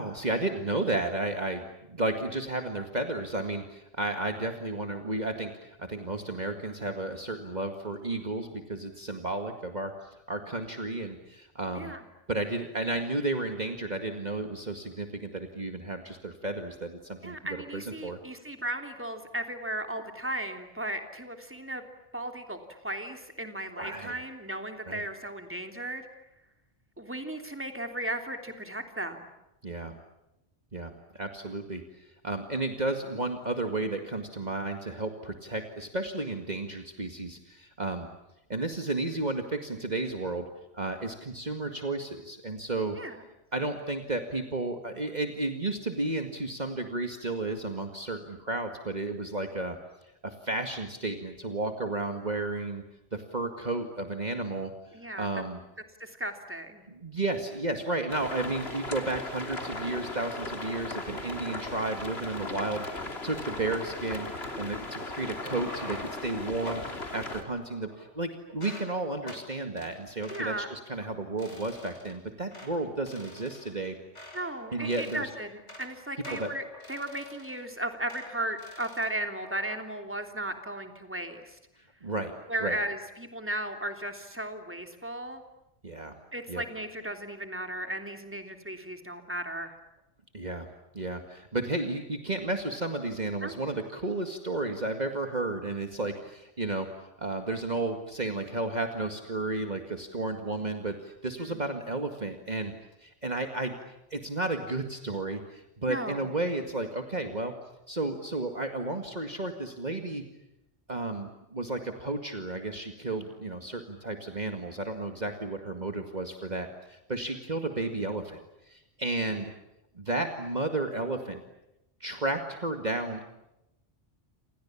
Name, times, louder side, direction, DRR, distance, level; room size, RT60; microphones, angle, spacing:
voice 1, 0.0-11.9 12.3-18.2 23.8-24.1 24.9-25.0 29.6-30.0 30.7-38.1 38.5-40.5 40.7-43.0 43.5-49.8 50.2-52.8 53.1-55.6 56.9-74.0 74.7-75.3 76.3-76.5 82.0-82.3 82.6-82.8 85.8-86.1 86.5-86.6 90.3-90.7 90.9-96.9 97.2-102.7 103.0-103.8 104.1-107.5 107.9-110.2 110.9-118.4 118.7-119.5 120.0-121.4 122.0-123.2, right 2 dB, 35° right, 5 dB, 2.2 m, -33 dB
voice 2, 17.2-21.8 22.1-26.0 27.0-29.2 42.9-43.2 54.9-55.3 56.0-56.8 70.3-70.7 74.3-81.6 82.5-85.4 86.3-89.7 93.4-93.6 101.5-101.6 105.9-106.3, right 1 dB, 10° right, 5 dB, 3.2 m, -36 dB
sound 1, 58.1-67.4, left 2 dB, 60° left, 3.4 m, -37 dB
sound 2, 65.2-66.3 66.6-66.9 67.6-68.2 68.5-68.9 69.2-69.4 69.8-69.9 70.2-70.5 70.9-71.1 71.4-72.1 72.5-72.7 73.1-74.5 74.8-75.3 75.6-75.9 76.2-77.6 78.1-78.3 78.6-79.1 79.4-79.8, left 1 dB, 85° left, 6.8 m, -46 dB
29.0 x 27.5 x 7.3 m, 0.89 s
omnidirectional pair, 1.2 m